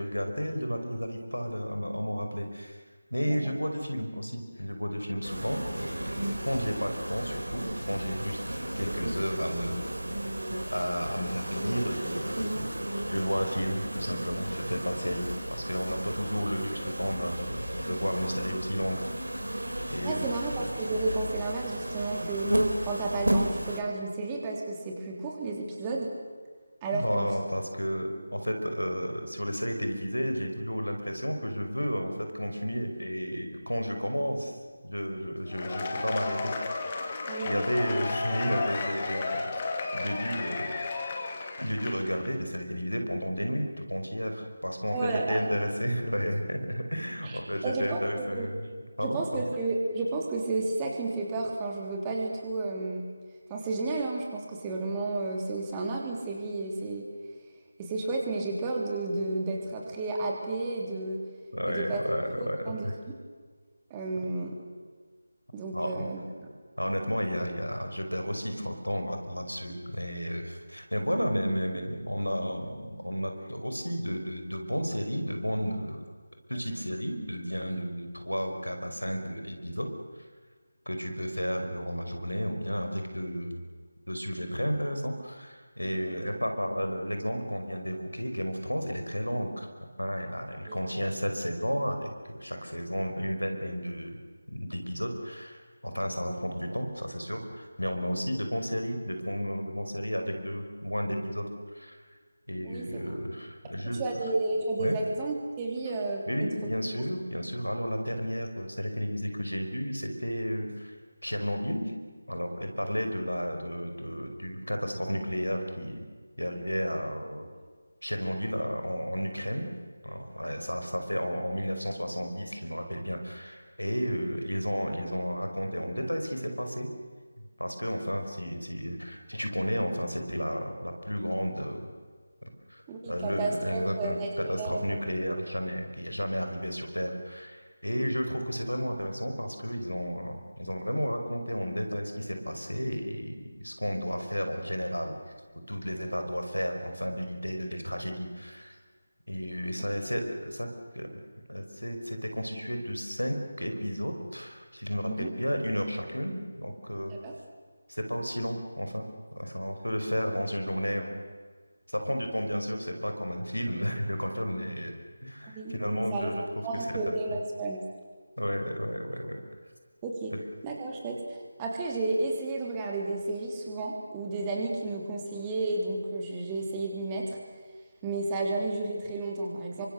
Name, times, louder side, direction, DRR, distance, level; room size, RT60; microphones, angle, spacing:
voice 1, 0.0-2.8 3.1-9.8 10.7-19.5 19.9-20.5 26.9-36.8 37.4-39.4 39.9-40.7 41.6-48.7 49.0-49.5 61.5-62.9 65.7-66.1 66.8-76.0 76.5-79.9 80.2-80.3 80.9-83.6 84.1-89.7 90.0-94.2 94.5-101.5 101.7-102.0 102.5-104.1 104.8-105.0 106.3-110.9 111.2-111.9 112.3-116.0 116.4-117.5 118.0-119.7 120.0-126.9 127.6-131.8 132.7-134.2 134.5-145.2 145.7-148.8 149.3-150.7 150.9-151.1 151.5-157.1 157.9-159.1 159.4-161.1 161.9-164.9 165.2-166.4 166.7-166.9 168.4-169.4, equal, 90° left, 5 dB, 5.4 m, -32 dB
voice 2, 3.2-3.6 20.1-22.5 22.8-26.1 26.8-27.3 37.3-37.6 44.9-45.4 47.2-48.5 49.0-53.0 53.5-57.1 57.8-61.2 61.7-62.0 62.4-62.9 63.9-64.6 65.5-66.5 90.7-90.8 98.1-98.3 102.6-103.0 104.0-106.7 132.9-134.3 134.6-134.8 138.1-138.2 155.0-155.3 157.1-157.3 165.5-166.3 166.6-167.8 170.0-170.3 170.6-171.2 171.6-177.4 178.0-179.9, right 2 dB, 15° right, 0 dB, 3.5 m, -32 dB
sound 1, 5.2-23.8, right 1 dB, 70° right, 3.6 m, -33 dB
Cheering / Applause / Crowd, 35.5-42.3, left 3 dB, 25° left, 2.7 m, -33 dB
29.5 x 24.5 x 6.9 m, 1.5 s
figure-of-eight pair, 160°, 0 cm